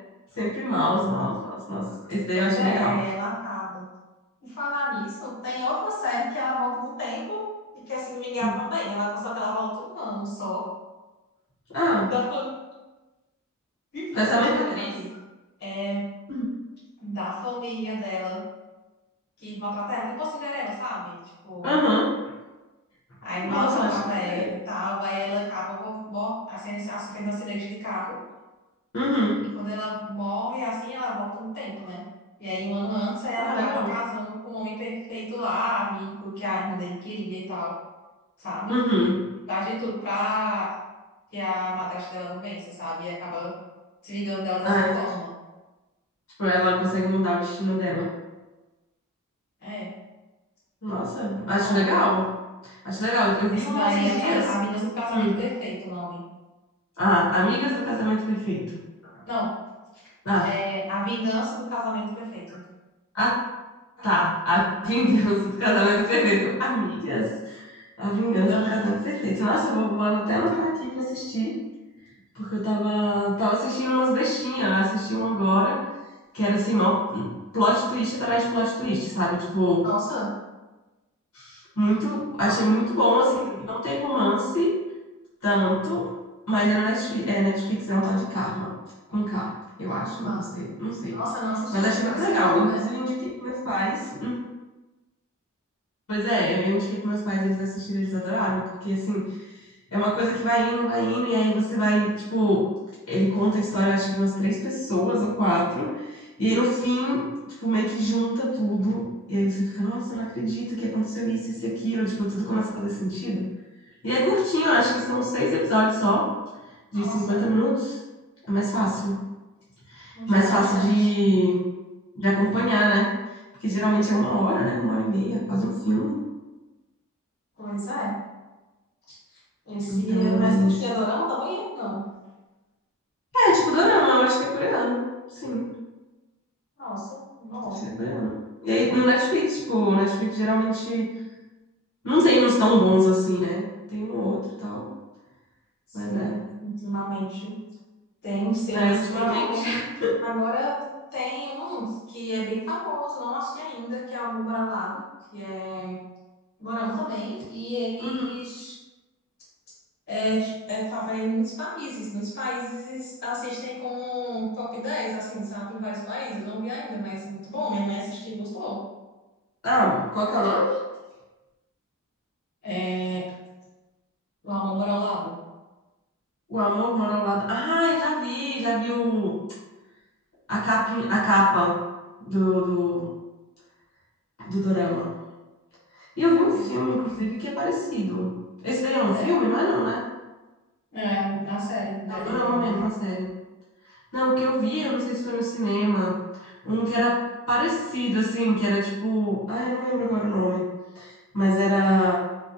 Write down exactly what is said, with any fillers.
Sempre mouse, mouse, mouse. Nossa, esse daí eu Pois acho legal. é, é enlatado. E falar nisso, tem outra série que ela volta no tempo e quer se vingar também. Ela, só que ela volta um ano só. Ah, Da, fam... com essa mesma atriz. É, da família dela, que maltrata ela, tipo a Cinderela, sabe? Tipo, Aham. aí Nossa, eu acho maltrata ela e que. tal. Aí ela acaba vol- mor- assim, sofrendo um acidente de carro. Uhum. E quando ela morre, assim, ela volta no tempo, né? E aí, um ano antes, aí ela Ah, acaba legal. casando com um homem perfeito lá, rico, que a irmã dele queria e tal, sabe? E Uhum. faz de tudo pra que a madrasta dela não vença, sabe? E acaba se vingando dela dessa Ah, forma. tipo, ela consegue mudar o destino dela. É, Nossa, muito acho bom. legal. Acho legal. Eu vi Esse uma esses daí é o casa- dias. Amigas do Casamento Hum. Perfeito, o nome. Ah, Amigas do Casamento Perfeito. Não, Ah, é A Vingança do Casamento Perfeito. ah, tá. A Vingança do Casamento Perfeito. Eu, Amigas? A Vingança do Aham. Casamento Perfeito. Nossa, eu vou, vou até anotar aqui pra assistir. Porque eu tava, tava assistindo umas bestinhas. Eu assisti um agora, que era assim, mó plot twist atrás de plot twist, sabe? Tipo, Nossa, muito. Achei muito bom, assim. Não tem romance tanto, mas é no Netflix, é Netflix, é um tal de Karma. Com K, eu acho, não calma. sei, não sei. Nossa, não assisti Mas esse achei muito ainda legal. não. Inclusive, indiquei pros meus pais. Hum, Pois é, eu eu indiquei pros meus pais, eles assistiram, eles adoraram, porque assim, é uma coisa que vai indo, vai indo, e aí você vai, tipo, ele conta a história, eu acho que de umas três pessoas ou quatro, e aí no fim, tipo, meio que junta tudo, e aí você fica, nossa, eu não acredito que aconteceu isso, isso e aquilo, tipo, tudo começa a fazer sentido. E é curtinho, eu acho que são seis episódios só, de Nossa, cinquenta minutos. É mais fácil. Mais fácil interessante. de, de acompanhar, né? Porque geralmente é uma hora, né? Uma hora e meia, quase um filme. Pois é. Esse, mas Então, esse é dorama também, é? Não. é tipo dorama, eu acho que é coreano. Sim, Nossa, acho bom. que é coreano. E aí no Netflix, tipo, o Netflix geralmente não tem uns tão bons assim, né? Tem um ou outro e tal. Mas é. Sim, ultimamente. Tem uns É, filmes bem ultimamente. bons. Agora tem um que é bem famoso, não assisti ainda, que é o Amor Mora ao Lado, que é dorama também. E Uhum. eles é, é, fa- é, em muitos países, muitos países assistem como top dez assim, sabe? Em vários países. Eu não vi ainda, mas muito bom. Minha mãe assistiu e gostou. Ah, qual que é o nome? É, o Amor Mora ao Lado. O Amor Mora ao Lado. Ah, eu já vi, já vi o, a capinha, a capa do, do, do dorama. E eu vi um Pois filme, inclusive, que é parecido. Esse daí é um é, filme? Não é não, né? é a série É um dele, dorama mesmo, uma série. Não, o que eu vi, eu não sei se foi no cinema, um que era parecido, assim, que era tipo... Ai, eu não lembro agora o nome. Mas era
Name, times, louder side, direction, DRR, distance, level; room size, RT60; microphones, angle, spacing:
voice 1, 0.4-3.0 8.4-8.5 11.7-12.1 14.1-14.9 16.3-16.5 21.6-22.1 23.4-24.5 28.9-29.4 33.4-33.9 38.7-39.2 44.6-44.9 46.4-48.1 50.8-52.3 52.6-54.4 55.1-55.4 57.0-58.6 60.2-60.5 63.1-63.3 64.0-71.5 72.3-75.8 76.3-79.8 81.3-84.7 85.4-86.1 86.5-88.7 89.1-89.5 89.8-91.2 91.7-94.4 96.1-99.3 99.9-102.7 103.1-107.2 107.6-109.0 109.3-113.5 114.0-116.3 116.9-118.0 118.5-119.2 119.9-121.6 122.1-123.1 123.6-126.2 129.9-130.7 133.3-135.0 135.3-135.6 137.8-138.3 138.6-141.0 142.0-143.7 143.9-144.8 145.9-146.4 148.7-150.2 158.0-158.3 169.6-170.7 176.5-179.4 180.5-181.8 182.3-183.1 184.4-185.1 186.2-188.3 188.6-190.0 192.1-193.3 194.1-197.2 197.5-200.6 201.0-202.1, equal, 75° left, -8 dB, 0.7 m, -24 dB
voice 2, 2.3-3.8 4.4-7.4 7.7-10.6 12.0-12.5 13.9-15.1 15.6-16.0 17.0-18.4 19.4-21.2 21.4-21.8 23.2-28.2 29.5-32.0 32.4-37.7 38.4-39.1 39.5-40.7 41.3-43.5 44.0-45.3 49.6-49.9 51.3-51.8 53.5-56.2 59.3-59.5 60.4-62.6 68.3-68.8 79.8-80.3 82.4-82.6 89.9-90.4 91.1-92.8 116.9-117.5 120.1-121.1 127.6-128.1 129.1-129.2 129.6-132.1 136.8-137.9 145.9-146.3 146.6-147.6 148.2-149.8 150.2-150.9 151.1-155.0 155.3-156.0 156.6-158.8 160.1-168.8 170.3-170.4 172.6-173.2 174.4-175.3 186.5-186.8 189.1-189.5 190.9-192.9, left 1 dB, 45° left, -8 dB, 0.9 m, -30 dB
2.3 x 2.0 x 2.5 m, 1.1 s
head